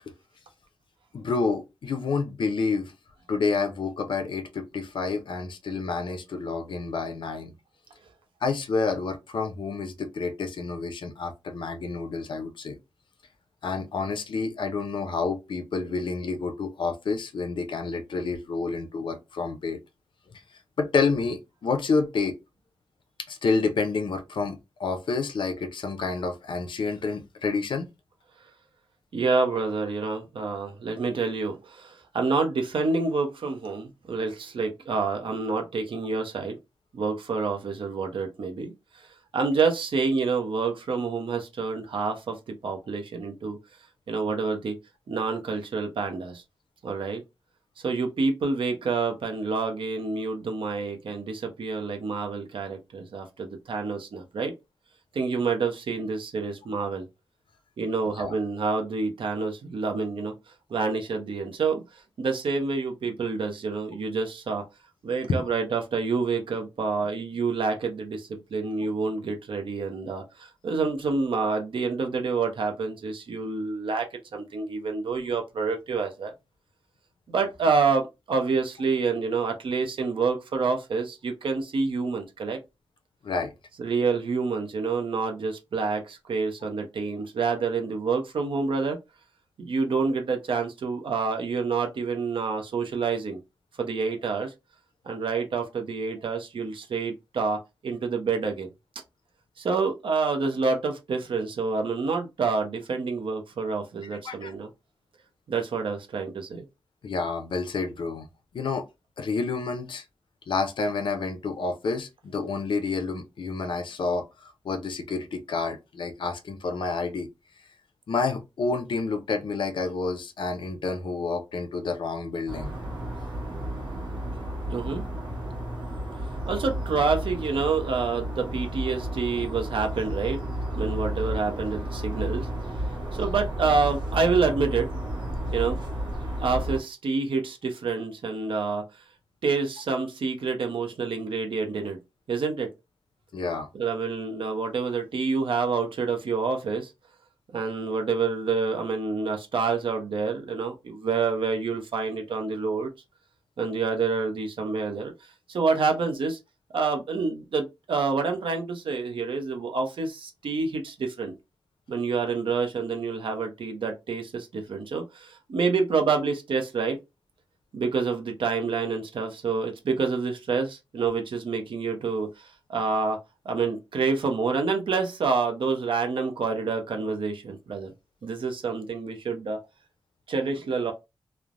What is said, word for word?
Bro, you won't believe. Today I woke up at eight fifty-five and still managed to log in by nine. I swear work from home is the greatest innovation after Maggie noodles, I would say. And honestly, I don't know how people willingly go to office when they can literally roll into work from bed. But tell me, what's your take? Still depending work from office like it's some kind of ancient tra- tradition? Yeah, brother, you know, uh, let me tell you, I'm not defending work from home. Let's like, uh, I'm not taking your side, work for office or whatever it may be. I'm just saying, you know, work from home has turned half of the population into, you know, whatever the non-cultural pandas. All right. So you people wake up and log in, mute the mic, and disappear like Marvel characters after the Thanos snap, right? Think you might have seen this series Marvel. You know, I mean, how the Thanos will, I mean, you know, vanish at the end. So the same way you people does, you know, you just uh, wake up right after you wake up, uh, you lack at the discipline, you won't get ready, and uh, some some uh, at the end of the day, what happens is you lack at something, even though you are productive as well. But uh, obviously, and you know, at least in work for office, you can see humans, correct? Right. Real humans, you know, not just black squares on the teams. Rather, in the work from home, brother, you don't get a chance to, uh, you're not even uh, socializing for the eight hours. And right after the eight hours, you'll straight uh, into the bed again. So uh, there's a lot of difference. So I'm not uh, defending work for office. That's, I mean, no, that's what I was trying to say. Yeah, well said, bro. You know, real humans. Last time when I went to office, the only real hum- human I saw was the security guard, like asking for my I D. My own team looked at me like I was an intern who walked into the wrong building. Mm-hmm. Also, traffic, you know, uh, the P T S D was happened, right? When whatever happened with the signals. So, but uh, I will admit it, you know, office tea hits different and uh, there's some secret emotional ingredient in it, isn't it? Yeah, I mean, uh, whatever the tea you have outside of your office and whatever the, I mean, uh, stalls out there, you know, where where you'll find it on the roads and the other are the somewhere there. So what happens is, uh, and the uh, what I'm trying to say here is the office tea hits different when you are in rush and then you'll have a tea that taste is different. So maybe probably stress, right? Because of the timeline and stuff. So it's because of the stress, you know, which is making you to, uh, I mean, crave for more. And then plus uh, those random corridor conversations, brother. This is something we should uh, cherish a lot.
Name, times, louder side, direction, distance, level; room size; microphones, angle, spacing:
voice 1, 1.1-2.9 3.3-7.5 8.4-12.8 13.6-19.8 20.3-20.4 20.8-22.3 23.3-27.9 58.2-58.4 65.3-65.4 83.2-83.5 104.2-104.5 107.0-108.3 108.5-108.9 109.2-110.0 110.5-117.3 118.1-122.7 143.3-143.7, left 4 dB, 65° left, 0.5 m, -29 dB
voice 2, 29.1-36.6 36.9-38.7 39.3-43.6 44.1-44.8 45.1-46.4 46.8-47.2 47.8-54.5 55.1-57.1 57.8-60.3 60.7-61.8 62.2-64.6 65.0-74.1 74.3-76.3 77.3-82.6 83.8-89.0 89.6-93.4 93.8-94.5 95.1-98.7 99.6-104.7 105.5-106.6 124.7-125.0 126.5-130.4 130.7-132.5 133.1-134.9 135.5-135.8 136.4-138.8 139.4-142.0 142.3-142.7 143.7-146.9 147.5-152.9 153.6-155.1 155.5-156.4 156.7-161.3 161.9-167.0 167.7-173.2 173.4-177.9 178.2-179.6 180.3-180.9, right 4 dB, 70° right, 0.6 m, -27 dB
sound 1, 122.5-136.8, equal, 55° right, 1.2 m, -32 dB
3.1 x 2.0 x 2.5 m
wide cardioid pair, 130°, 9 cm